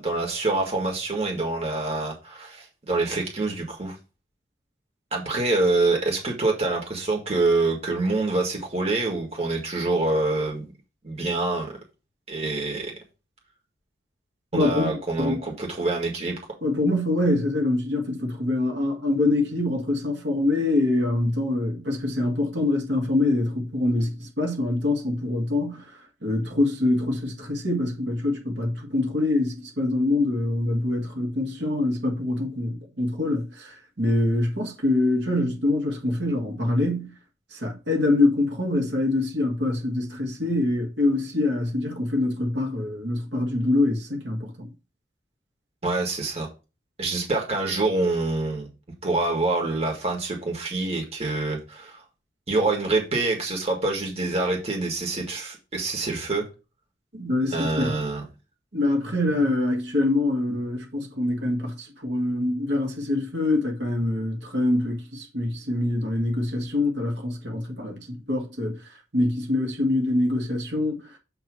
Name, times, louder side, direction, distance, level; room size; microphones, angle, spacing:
voice 1, 0.0-4.0 5.1-10.7 11.0-11.8 12.3-12.9 14.5-16.4 45.8-46.5 47.0-48.7 49.0-52.0 52.5-56.5 57.5-58.3, right 2 dB, 35° right, 1.8 m, -26 dB
voice 2, 14.5-15.4 16.6-25.9 26.2-37.1 37.5-44.7 57.1-58.0 58.7-68.8 69.1-71.0, left 2 dB, 80° right, 1.7 m, -25 dB
7.7 x 3.1 x 6.0 m
head